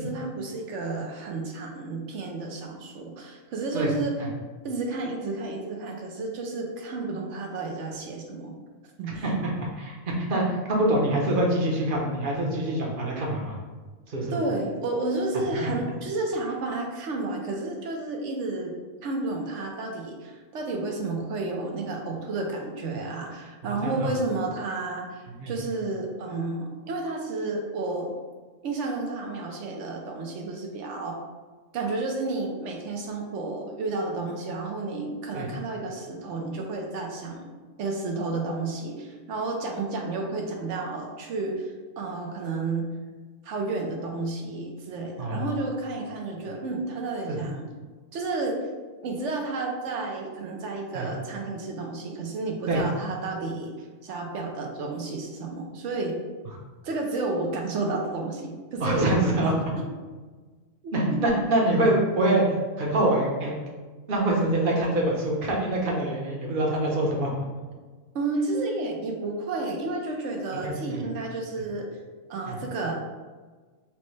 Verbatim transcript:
是它不是一个很长篇的小说，可是就对，是一直看，一直看，一直看，可是就是看不懂他到底在写什么。但看不懂，你还是会继续去看，你还是继续想把它看完吗？是不是？对，我，我就是很就是想要把它看完，可是就是一直看不懂他到底到底为什么会有那个呕吐的感觉啊，啊，然这样啊后为什么他就，OK，是嗯，因为他其实我印象中他描写的东西都是比较感觉就是你每天生活遇到的东西，然后你可能看对，到一个石头，你就会在想那个石头的东西，然后讲一讲又会讲到去呃可能好远的东西之类的，然后就哦，看一看就觉得嗯，他到底是，想就是你知道他在可能在一个哎，餐厅吃东西，可是你不知道对，他到底想要表达的东西是什么，所以这个只有我感受到的东西，可是哦，这样子啊，那那那你会不会很后悔？哎，浪费时间在看这本书，看因为看了也也也不知道他在说什么。嗯，其实也也不会，因为就觉得 OK，自己应该就是呃，这个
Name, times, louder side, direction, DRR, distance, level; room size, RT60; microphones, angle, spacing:
voice 1, 0.0-4.1 4.6-8.6 9.0-9.2 14.3-18.7 19.0-28.1 28.6-31.2 31.7-37.5 37.8-41.7 42.0-42.9 43.4-47.7 48.1-48.6 49.0-53.7 54.0-56.2 56.8-59.2 59.8-59.9 60.8-61.2 68.1-71.9 72.3-72.9, right 3 dB, 75° right, 1 dB, 1.0 m, -31 dB
voice 2, 9.2-13.6 14.1-14.4 15.5-15.7 23.6-24.1 25.4-25.5 35.3-35.5 45.2-45.4 47.3-47.4 50.9-51.1 52.7-52.8 58.8-59.5 60.9-62.4 62.8-63.5 64.1-67.3 70.6-71.0 72.5-72.6, right 1 dB, 45° right, -2 dB, 0.9 m, -25 dB
6.0 x 2.1 x 3.2 m, 1.4 s
omnidirectional pair, 1.3 m